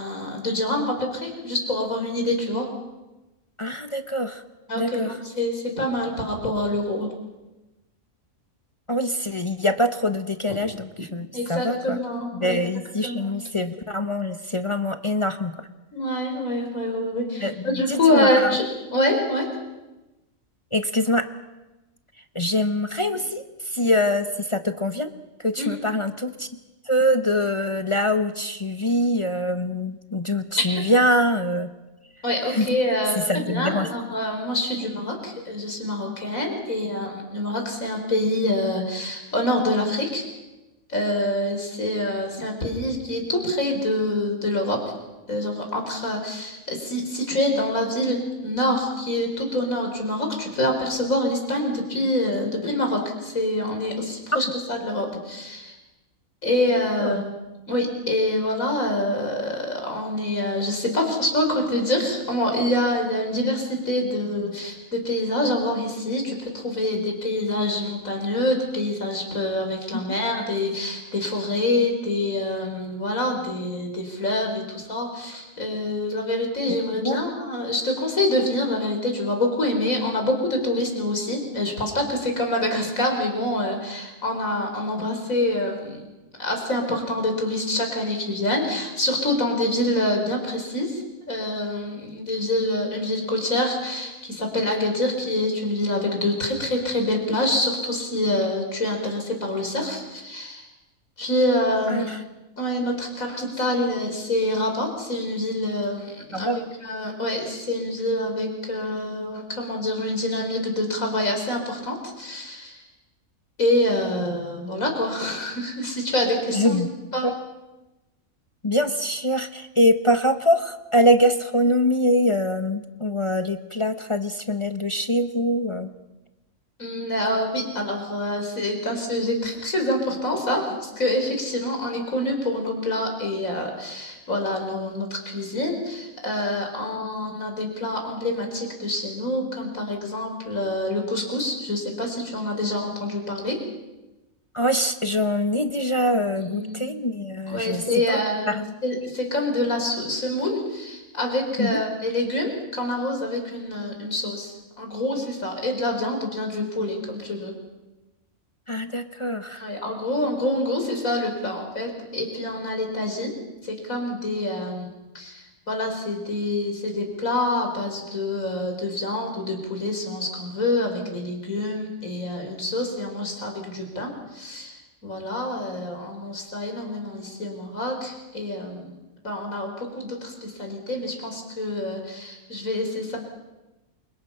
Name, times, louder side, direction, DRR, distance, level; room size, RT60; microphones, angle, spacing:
voice 1, 0.0-2.7 4.7-7.1 11.3-12.6 13.0-13.6 15.9-18.6 18.9-19.5 25.6-25.8 32.2-40.3 40.9-44.8 45.3-55.8 56.4-57.3 57.7-86.0 86.4-91.0 91.3-100.7 101.2-102.1 102.6-106.5 106.8-112.8 113.6-116.8 117.1-117.3 126.8-143.6 146.4-146.9 147.5-148.6 148.8-157.6 159.6-163.3 163.6-174.8 175.0-179.0 179.2-183.2, left 1 dB, 75° left, 3 dB, 5.4 m, -26 dB
voice 2, 3.6-4.4 4.7-5.1 8.9-12.0 12.3-15.5 17.4-18.5 20.7-21.3 22.3-23.4 23.7-25.1 25.4-26.5 26.9-31.7 32.5-32.7 33.2-33.9 57.0-57.2 76.7-76.8 77.0-77.2 101.9-102.2 106.3-106.6 116.5-116.9 117.2-117.3 118.6-125.9 144.5-147.8 148.1-148.2 148.5-148.7 151.6-151.8 158.7-159.7, left 1 dB, 25° left, 7 dB, 0.9 m, -23 dB
28.5 x 27.5 x 5.7 m, 1.0 s
omnidirectional pair, 1.4 m